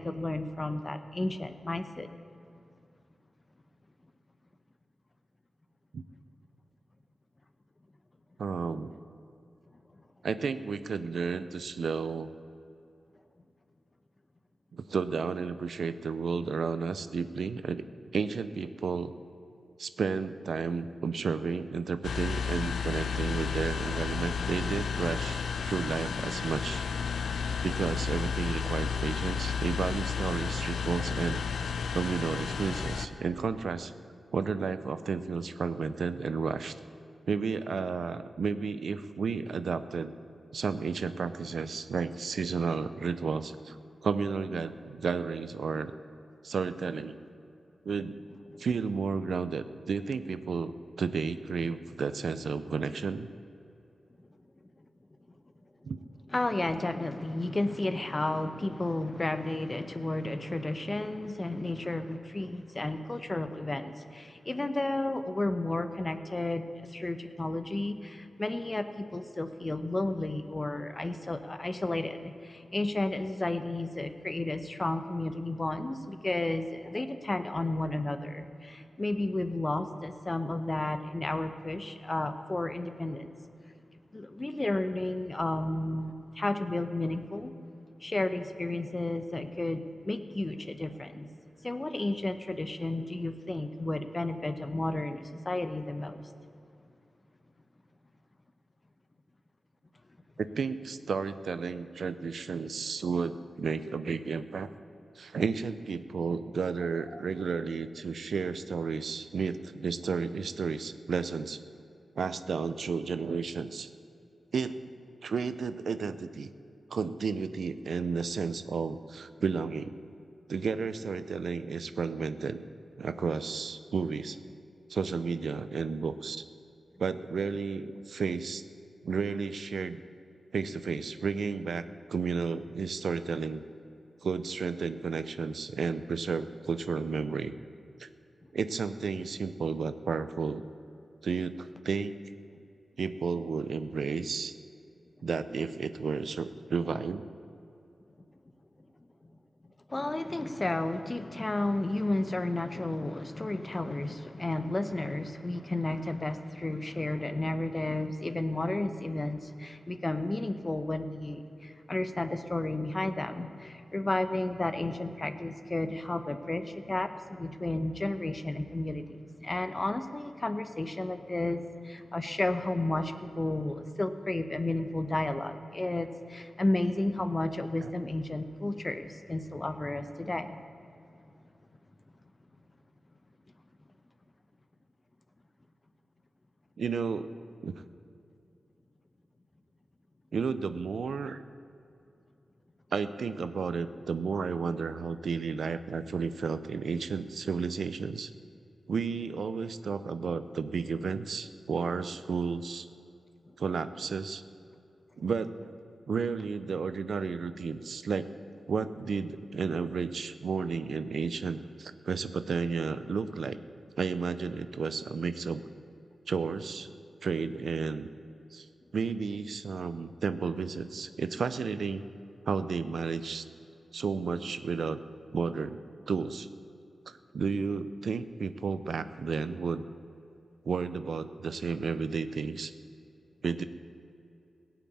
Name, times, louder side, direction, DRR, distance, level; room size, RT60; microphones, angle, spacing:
voice 1, 0.0-2.1 48.5-48.6 56.3-83.3 84.1-87.5 88.0-91.3 91.6-96.2 107.1-107.2 145.2-145.3 149.2-149.4 149.9-180.6 181.2-181.3, left 2 dB, 30° left, 9 dB, 0.8 m, -32 dB
voice 2, 8.4-8.9 10.2-12.3 14.7-17.8 18.1-19.1 19.8-26.8 27.6-31.4 31.9-33.9 34.3-36.7 37.3-40.1 40.5-43.8 44.0-45.9 46.4-47.2 47.8-48.2 48.6-50.7 51.0-53.3 55.8-56.0 100.4-104.7 105.2-111.6 112.2-113.9 114.5-114.8 115.2-116.5 116.9-119.9 120.5-122.6 123.0-124.4 124.9-126.4 127.0-128.6 129.0-130.0 130.5-131.8 132.1-133.6 134.2-137.5 138.0-138.1 138.5-140.7 141.2-142.3 143.0-144.5 145.2-147.2 177.8-177.9 186.8-187.3 187.6-187.7 190.3-191.4 192.9-198.3 198.9-202.9 203.6-204.4 205.2-205.7 206.1-208.3 208.7-213.6 214.0-215.6 216.3-216.9 217.2-218.1 218.5-218.7 218.9-222.0 222.5-223.4 223.9-225.0 225.3-225.8 226.1-226.5 227.1-229.9 230.6-232.7 233.4-233.6, right 5 dB, 80° right, 12 dB, 0.5 m, -32 dB
sound 1, 22.0-33.1, left 6 dB, 90° left, 0.5 m, -32 dB
17.5 x 5.9 x 8.6 m, 2.6 s
cardioid pair, 60°, 0 cm